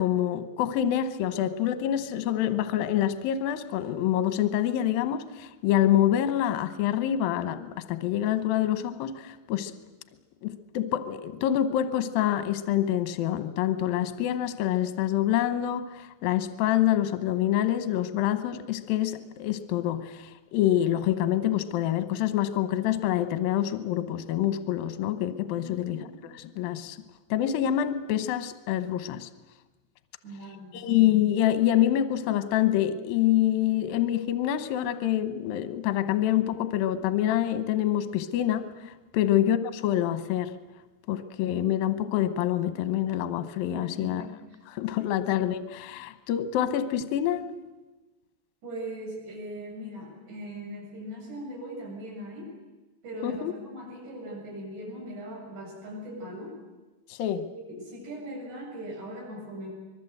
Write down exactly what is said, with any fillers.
como coge inercia, o sea, tú la tienes sobre, bajo la, en las piernas, con modo sentadilla, digamos, y al moverla hacia arriba la, hasta que llegue a la altura de los ojos, pues te, todo el cuerpo está, está en tensión, tanto las piernas que las estás doblando, la espalda, los abdominales, los brazos, es que es, es todo. Y lógicamente pues puede haber cosas más concretas para determinados grupos de músculos, ¿no? que, que puedes utilizar. Las, las, también se llaman pesas eh, rusas. Y, y, a, y a mí me gusta bastante. Y en mi gimnasio, ahora que para cambiar un poco, pero también hay, tenemos piscina, pero yo no suelo hacer porque me da un poco de palo meterme en el agua fría así a, por la tarde. ¿Tú, tú haces piscina? Pues eh, mira, en el gimnasio donde voy también hay, pero me pasa como a ti que durante el invierno me da bastante palo. Sí. Y sí que es verdad que ahora conforme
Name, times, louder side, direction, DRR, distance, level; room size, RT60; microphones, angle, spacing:
voice 1, 0.0-9.7 10.4-26.0 26.4-27.0 27.3-29.3 30.7-38.7 39.1-40.5 41.1-44.2 44.7-47.5 53.2-53.5 57.1-57.5, left 11 dB, 70° left, 11 dB, 2.3 m, -26 dB
voice 2, 25.6-26.1 30.2-30.9 39.2-39.4 43.8-44.6 45.0-45.3 48.6-52.5 53.0-56.5 57.5-59.7, equal, 60° right, -2 dB, 9.2 m, -40 dB
24.5 x 22.0 x 8.0 m, 1.2 s
omnidirectional pair, 5.5 m